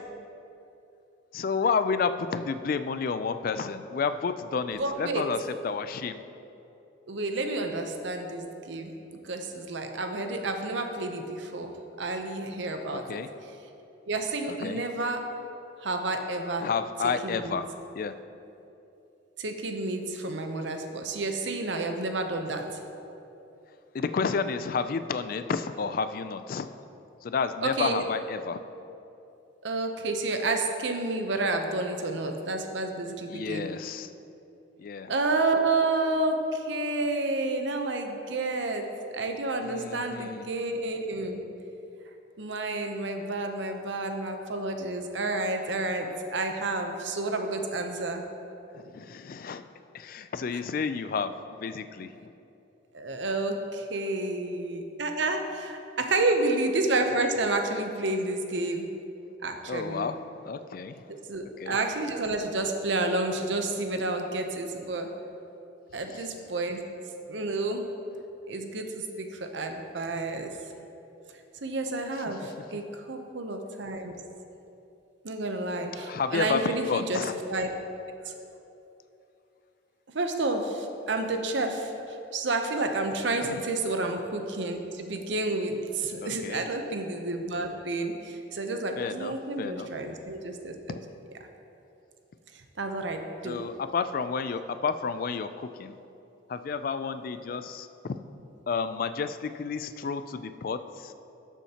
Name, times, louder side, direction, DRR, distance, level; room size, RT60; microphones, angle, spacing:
voice 1, 1.3-6.2 12.9-13.3 14.5-14.8 16.6-17.7 17.9-18.1 23.9-26.7 27.2-28.6 33.3-34.1 34.8-35.1 39.6-40.5 48.7-49.6 49.9-51.3 51.6-52.3 59.7-60.2 60.4-61.0 61.6-61.8 66.1-66.2 75.9-77.3 83.4-83.6 86.2-86.6 89.0-89.9 90.9-91.0 93.4-96.0 96.5-97.9 98.7-101.1, left 5 dB, 50° left, 11 dB, 0.3 m, -31 dB
voice 2, 4.7-5.2 7.1-8.9 9.2-11.7 12.0-13.0 14.1-15.2 15.8-16.7 17.2-17.4 19.4-22.7 27.6-28.0 29.6-33.7 35.1-38.9 39.1-41.4 42.4-48.2 52.9-58.9 59.4-60.1 61.3-65.1 65.9-66.8 67.3-67.9 68.5-70.5 71.6-74.1 75.2-77.2 77.5-77.7 78.2-78.3 80.1-90.7 92.8-93.6, right 2 dB, 70° right, 5 dB, 0.8 m, -30 dB
12.5 x 7.1 x 2.9 m, 2.9 s
head